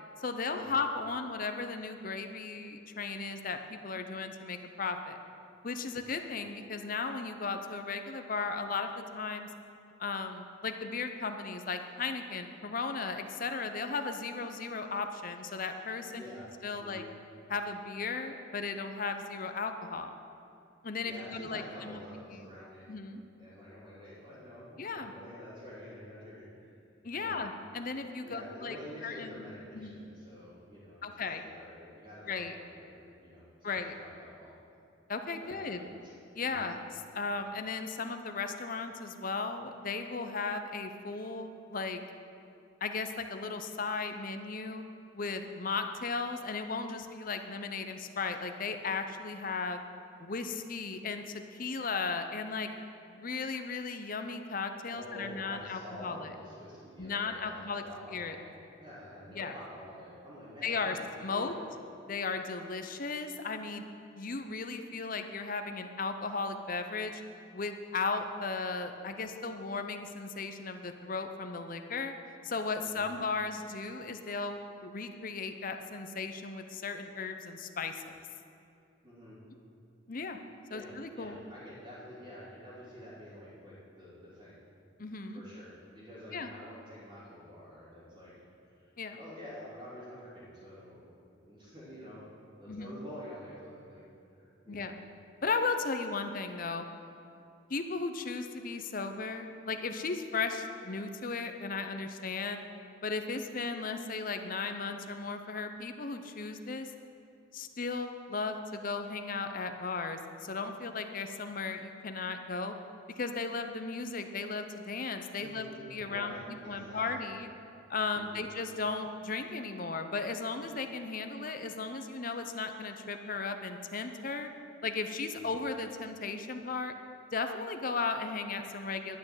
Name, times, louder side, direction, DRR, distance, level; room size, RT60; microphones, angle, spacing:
voice 1, 0.2-5.2 5.6-9.5 10.0-16.2 16.6-17.0 17.5-20.2 20.8-22.0 22.3-22.5 22.9-23.2 24.8-25.1 27.0-28.8 29.0-29.4 29.7-30.0 31.0-31.4 32.3-32.5 33.6-33.9 35.1-35.8 36.3-36.8 37.1-42.0 42.8-44.8 45.1-49.8 50.2-52.7 53.1-56.3 57.0-57.8 58.1-58.4 59.4-59.5 60.6-61.5 62.1-63.8 64.2-67.2 67.5-72.1 72.4-78.2 80.1-80.4 80.7-81.4 85.0-85.4 86.3-86.5 89.0-89.2 92.7-93.0 94.7-94.9 95.4-96.9 97.7-102.6 103.0-106.9 107.5-112.8 113.2-117.5 117.9-124.5 124.8-126.9 127.3-129.2, left 4 dB, 45° left, 7 dB, 0.8 m, -36 dB
voice 2, 16.1-16.5 16.8-17.1 21.0-22.9 23.4-26.7 27.1-27.4 28.2-34.5 35.4-35.8 36.0-36.1 36.4-36.7 54.9-58.4 58.8-61.0 61.3-61.7 72.8-73.1 79.0-79.4 80.7-84.6 85.3-88.3 88.6-92.2 92.6-94.0 94.3-94.9 115.4-117.4 118.1-118.5 125.4-125.6, equal, 30° right, -11 dB, 3.0 m, -48 dB
11.5 x 6.4 x 8.8 m, 2.6 s
head